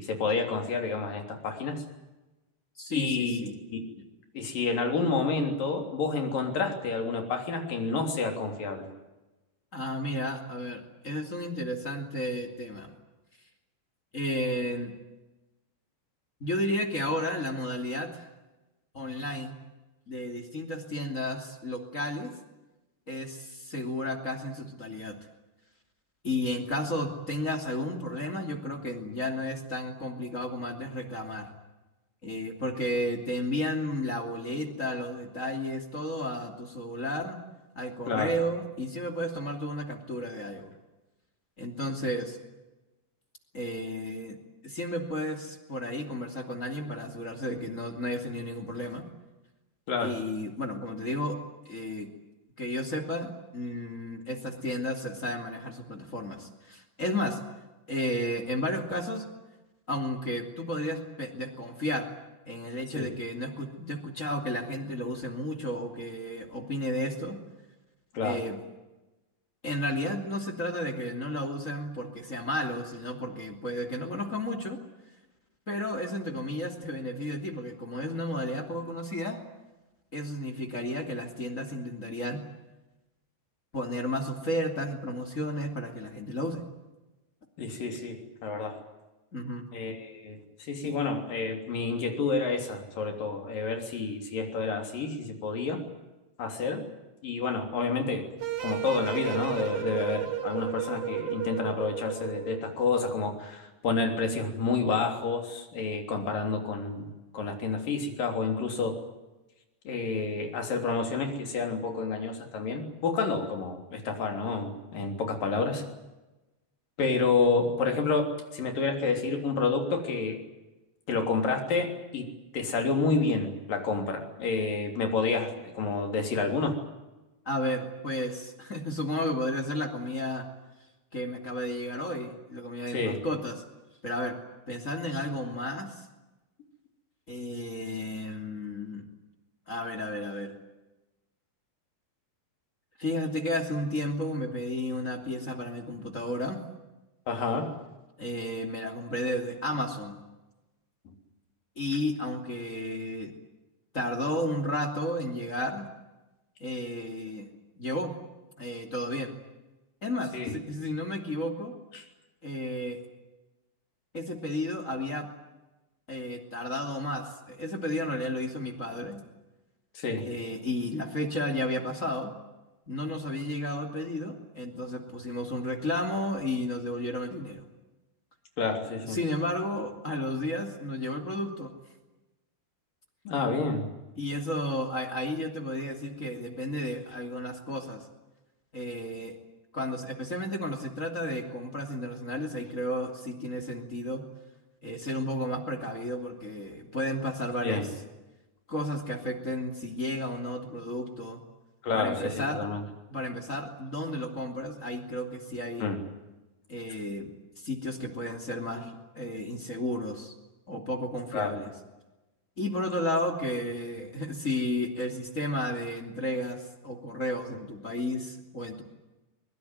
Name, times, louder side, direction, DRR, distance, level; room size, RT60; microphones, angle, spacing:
voice 1, 0.0-1.8 2.9-3.4 3.7-3.9 4.4-8.9 38.1-38.3 49.9-50.1 63.0-63.1 68.1-68.4 87.6-88.8 89.7-95.8 96.4-96.8 97.2-98.3 98.6-109.0 109.9-115.8 117.0-120.4 121.1-122.3 122.5-126.7 132.9-133.2 147.3-147.7 151.1-151.2 160.3-160.5 161.9-162.0 170.0-170.3 178.6-179.2 183.3-183.9 197.6-197.9 201.8-202.8 205.8-206.0 211.3-211.6, left 4 dB, 90° left, 4 dB, 5.1 m, -29 dB
voice 2, 2.8-3.6 9.7-12.9 14.1-14.9 16.4-18.3 18.9-19.5 20.1-22.3 23.1-25.2 26.2-31.5 32.2-37.4 37.7-40.7 41.6-42.4 43.5-44.4 44.6-49.1 50.0-51.4 51.6-52.1 52.6-57.4 57.9-59.2 59.9-62.1 62.5-67.4 68.2-68.6 69.6-74.8 75.7-79.4 80.1-82.4 83.7-86.6 89.3-89.6 90.8-90.9 127.5-130.5 131.1-133.6 134.0-134.4 134.7-136.1 137.3-139.0 139.7-140.6 143.0-146.6 148.2-150.2 151.8-153.3 153.9-155.9 156.6-157.5 157.8-158.1 158.6-159.4 160.0-160.4 160.7-161.7 162.4-163.0 164.1-165.3 166.1-169.2 170.3-172.3 172.9-177.6 179.0-181.7 184.2-188.0 188.7-189.4 189.7-194.2 194.8-197.9 198.7-201.4 201.9-202.6 203.1-205.9 206.7-210.3 210.7-211.7 212.6-218.8, left 1 dB, 25° left, 4 dB, 2.9 m, -33 dB
sound 1, 98.4-102.7, right 9 dB, 70° right, 3.6 m, -33 dB
23.5 x 22.0 x 9.3 m, 1.0 s
omnidirectional pair, 3.8 m